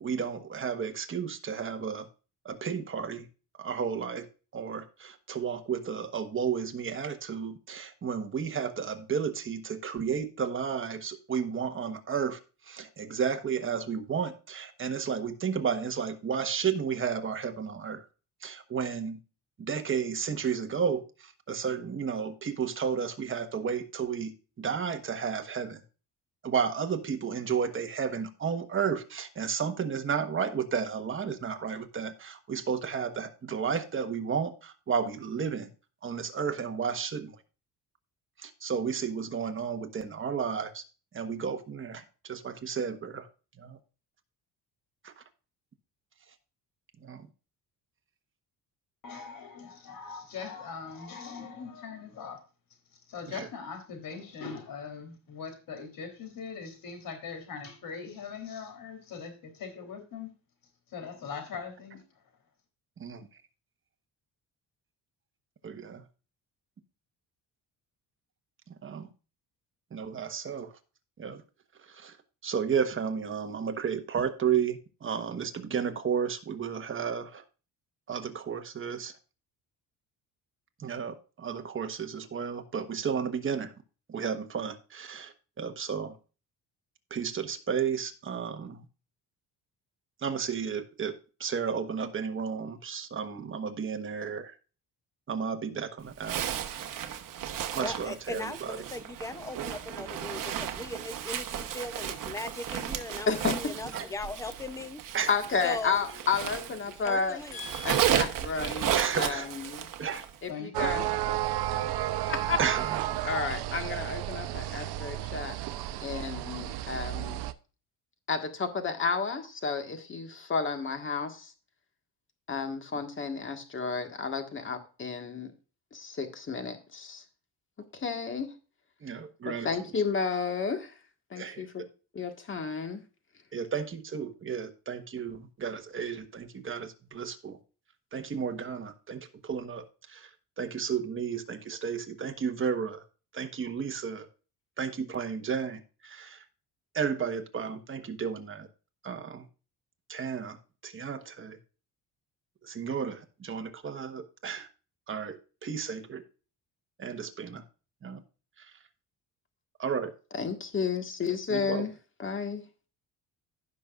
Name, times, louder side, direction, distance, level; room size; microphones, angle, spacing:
voice 1, 0.0-2.1 2.4-3.3 3.6-4.2 4.5-18.0 18.4-19.2 19.6-24.3 24.6-25.8 26.4-35.7 36.0-37.3 38.4-40.8 41.1-43.3 43.6-43.8 45.0-45.2 47.0-47.3 53.3-53.5 63.0-63.3 65.6-66.0 68.7-69.1 69.9-70.7 71.2-71.4 71.8-72.2 72.4-77.4 78.1-79.1 80.8-83.7 84.1-86.2 87.1-88.8 90.2-94.5 95.3-96.4 97.7-98.8 103.9-104.0 105.1-105.3 108.9-109.5 110.0-110.2 112.6-113.2 129.0-129.7 131.4-131.7 133.5-137.6 138.1-140.3 140.6-143.0 143.3-144.3 144.8-146.4 146.9-148.7 149.0-149.4 150.1-150.6 150.8-151.6 152.6-154.7 155.1-156.2 157.0-157.6 158.0-158.2 158.6-158.7 159.8-160.1 161.5-161.9, right 6 dB, 30° right, 1.3 m, -32 dB
voice 2, 49.0-52.4 52.9-60.3 60.9-62.2 107.5-108.1 110.5-111.1, left 5 dB, 60° left, 3.6 m, -41 dB
Zipper (clothing), 96.2-107.1 107.4-110.4, right 10 dB, 55° right, 1.2 m, -33 dB
voice 3, 97.8-105.0 105.6-106.0 107.0-107.6, left 2 dB, 10° left, 0.6 m, -39 dB
voice 4, 105.3-107.4 107.8-109.9 110.4-111.1 112.3-112.6 113.2-115.6 116.0-117.4 118.3-121.5 122.5-125.5 125.9-127.2 127.9-128.5 129.4-130.9 131.3-131.8 132.1-133.0 160.3-161.9 162.2-162.6, left 5 dB, 30° left, 1.7 m, -32 dB
sound 1, 110.7-117.5, right 14 dB, 80° right, 0.8 m, -32 dB
16.0 x 6.2 x 2.5 m
cardioid pair, 150°, 39 cm